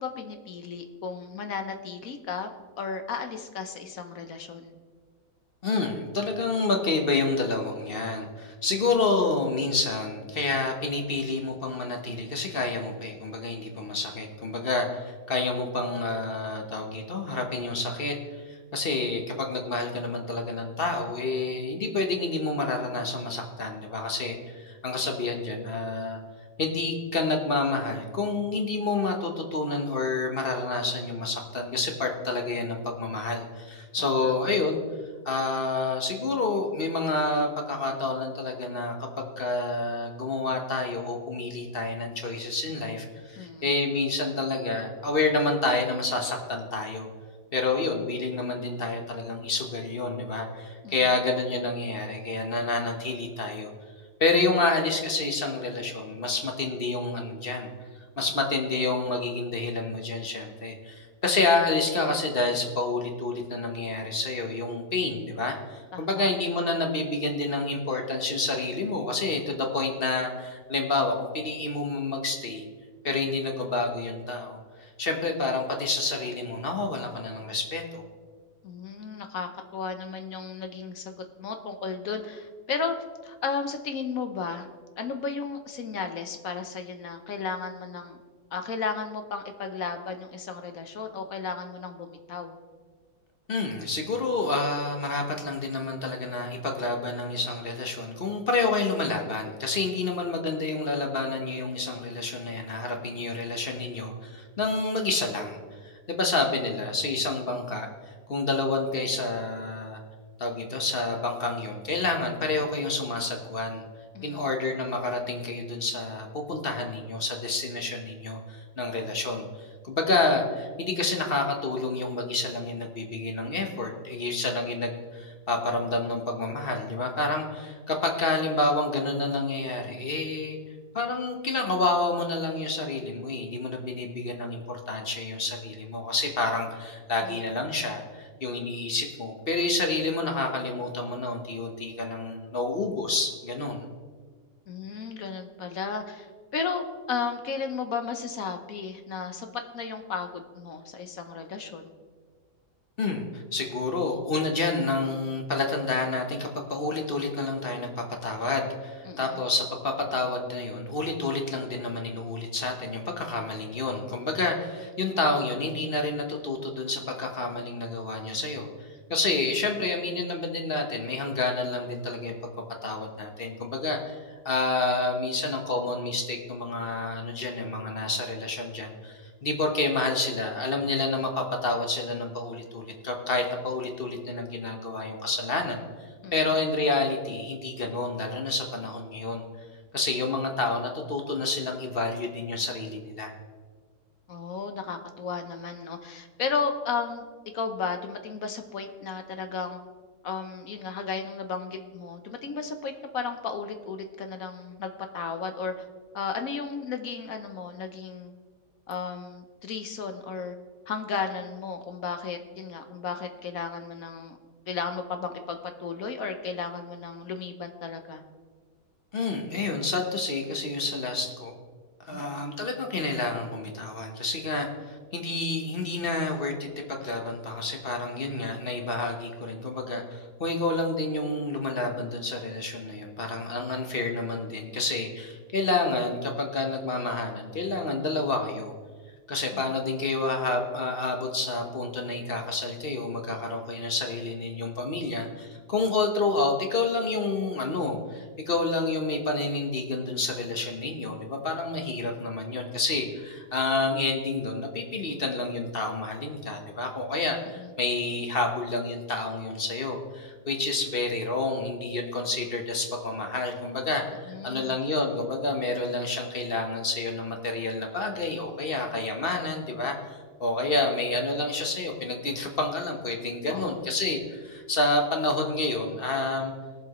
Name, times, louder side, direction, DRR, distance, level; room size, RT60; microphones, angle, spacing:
voice 1, 0.0-2.5 2.8-4.7 34.0-34.3 43.4-43.7 50.8-51.0 65.9-66.3 78.6-83.0 83.2-84.7 85.0-88.2 88.5-92.6 114.1-114.5 137.2-137.4 144.7-146.3 146.5-149.5 149.7-151.9 159.0-159.4 186.2-186.5 194.3-197.2 197.5-199.8 200.2-205.7 206.1-208.3 208.9-210.5 210.9-214.4 214.7-218.2 222.1-222.4 239.5-239.6 257.6-257.7 264.3-264.7 273.5-273.7, left 5 dB, 60° left, 7 dB, 1.2 m, -34 dB
voice 2, 5.6-26.2 26.6-34.8 35.2-47.1 47.5-53.7 54.2-57.7 58.2-72.6 73.0-78.0 93.5-110.0 110.4-113.8 114.2-130.6 130.9-143.8 153.0-172.4 172.8-174.2 174.4-189.4 189.9-193.3 219.1-221.5 222.1-238.7 239.3-276.5, left 3 dB, 35° left, 3 dB, 1.2 m, -29 dB
21.0 x 7.1 x 3.1 m, 1.5 s
omnidirectional pair, 1.8 m